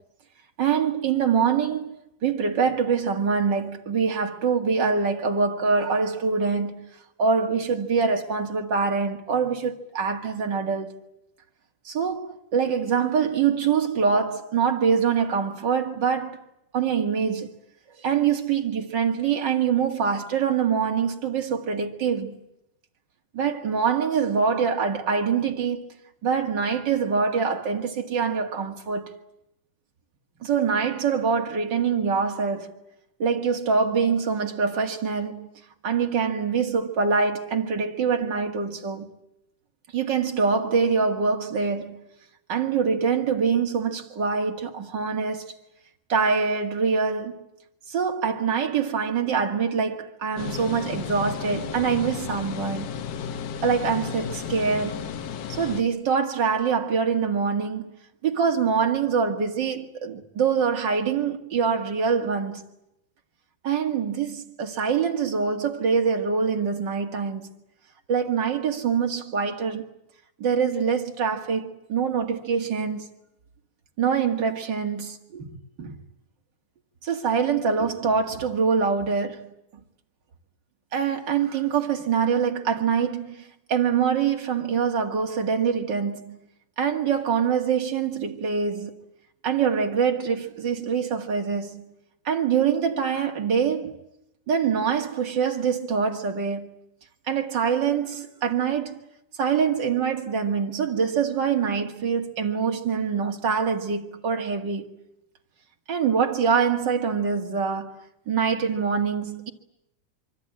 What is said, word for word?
And in the morning we prepare to be someone, like we have to be a, like a worker or a student, or we should be a responsible parent, or we should act as an adult. So, like example, you choose clothes not based on your comfort but on your image, and you speak differently and you move faster on the mornings to be so productive. But morning is about your ad- identity, but night is about your authenticity and your comfort. So nights are about returning yourself, like you stop being so much professional and you can be so polite and productive at night also. You can stop there, your works there, and you return to being so much quiet, honest, tired, real. So at night, you finally admit, like, I am so much exhausted and I miss someone, like, I'm so scared. So these thoughts rarely appear in the morning because mornings are busy, those are hiding your real ones. And this uh, silence is also plays a role in this night times. Like night is so much quieter. There is less traffic, no notifications, no interruptions. So silence allows thoughts to grow louder. And, and think of a scenario like at night, a memory from years ago suddenly returns, and your conversations replays, and your regret ref- resurfaces. And during the time day, the noise pushes these thoughts away, and at silence at night, silence invites them in. So this is why night feels emotional, nostalgic, or heavy. And what's your insight on this uh, night and mornings?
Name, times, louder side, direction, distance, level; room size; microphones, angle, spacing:
voice 1, 0.6-6.9 7.2-11.0 11.8-16.4 16.7-17.5 18.0-22.4 23.3-25.9 26.2-29.1 30.4-32.8 33.2-35.5 35.8-39.1 39.9-42.0 42.5-45.5 46.1-47.4 47.9-52.9 53.6-55.1 55.5-58.0 58.2-62.6 63.6-67.5 68.1-69.8 70.4-73.1 74.0-75.5 75.8-76.0 77.0-79.5 80.9-83.4 83.7-86.4 86.8-88.9 89.4-91.9 92.2-94.0 94.5-96.8 97.3-99.0 99.4-105.0 105.9-109.5, right 6 dB, 40° right, 2.3 m, -24 dB
sound 1, 50.4-55.8, left 7 dB, 80° left, 2.7 m, -33 dB
25.5 x 24.0 x 8.8 m
omnidirectional pair, 3.6 m